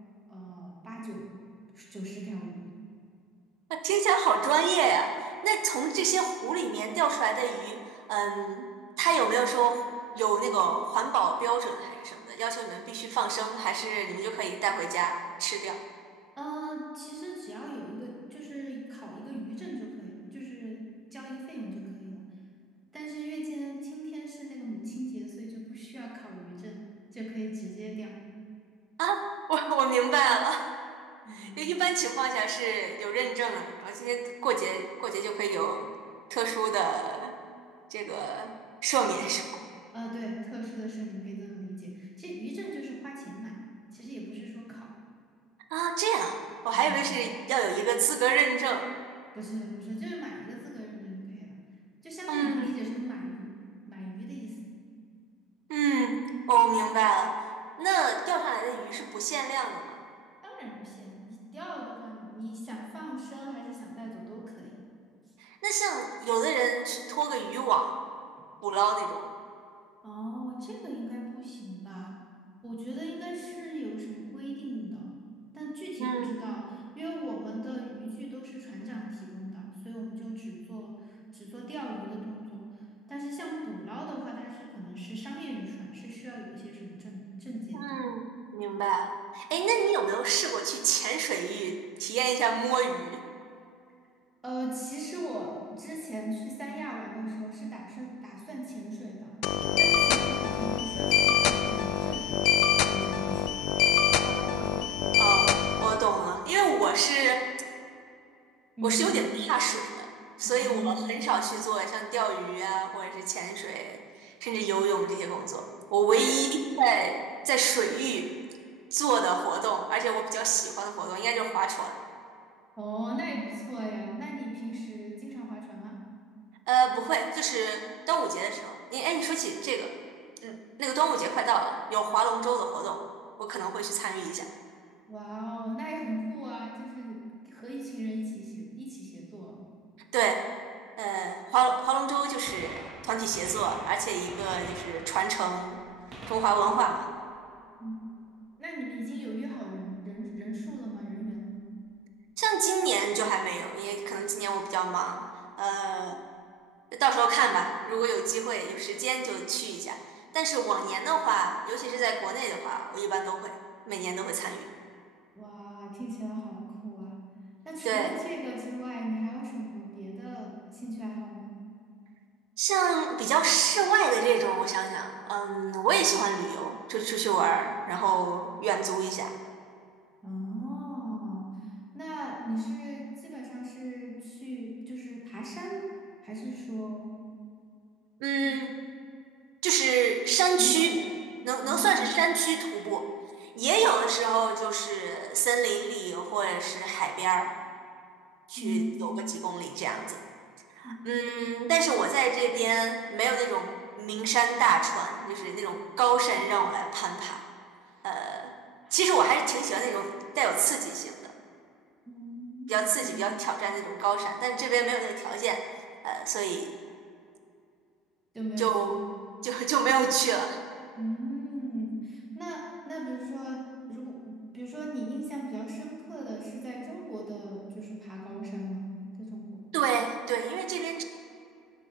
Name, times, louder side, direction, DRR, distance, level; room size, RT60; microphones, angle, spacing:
voice 1, 0.3-1.3 1.8-2.7 16.4-22.3 22.9-26.8 27.1-28.2 31.2-31.7 39.1-39.2 39.9-43.5 43.9-45.0 46.7-47.0 49.3-51.6 52.0-53.6 53.9-54.7 60.4-64.8 70.0-72.2 72.6-75.1 75.5-82.7 83.1-87.9 89.5-89.6 94.4-99.4 99.8-102.4 102.8-103.6 108.8-109.2 110.4-111.2 116.1-116.4 122.8-126.0 135.1-139.6 147.8-147.9 148.6-151.7 165.4-167.2 167.7-171.6 180.2-185.9 186.2-187.1 188.4-188.7 190.6-191.0 191.6-192.1 198.6-199.2 200.8-201.2 208.8-209.0 212.1-213.3 218.3-219.1 221.0-228.9 229.2-229.7, right 1 dB, 15° right, -3 dB, 1.8 m, -38 dB
voice 2, 3.7-8.7 9.0-9.9 10.1-15.8 29.0-29.2 29.5-30.7 31.3-35.9 36.3-37.3 37.9-38.6 38.8-39.4 45.7-48.9 52.3-52.7 55.7-56.2 56.5-57.3 57.8-60.0 65.6-67.9 68.6-69.3 76.0-76.5 87.8-93.2 104.2-104.9 105.2-107.4 108.8-110.1 110.4-118.3 118.9-122.0 126.7-129.9 130.4-133.0 133.4-134.5 140.1-140.4 141.0-145.8 146.3-147.1 152.4-155.3 155.6-156.2 156.9-160.0 160.3-163.6 163.9-164.7 167.8-168.1 172.6-179.3 188.2-188.8 189.6-190.9 191.4-193.1 193.4-197.5 198.5-200.2 200.8-207.4 208.0-208.5 208.9-211.3 212.7-215.6 216.0-216.7 218.6-218.9 219.4-220.6 229.7-231.0, right 8 dB, 85° right, 7 dB, 0.5 m, -28 dB
sound 1, 99.4-106.0, left 9 dB, 75° left, 0.3 m, -25 dB
Gunshot gunfire, 141.8-141.9 142.3-148.2 150.1-150.3 151.3-151.4 153.0-153.1 154.4-154.5 154.7-154.8, right 1 dB, 45° right, 1.6 m, -46 dB
7.3 x 6.2 x 3.4 m, 2.3 s
supercardioid pair, 100°, 0 cm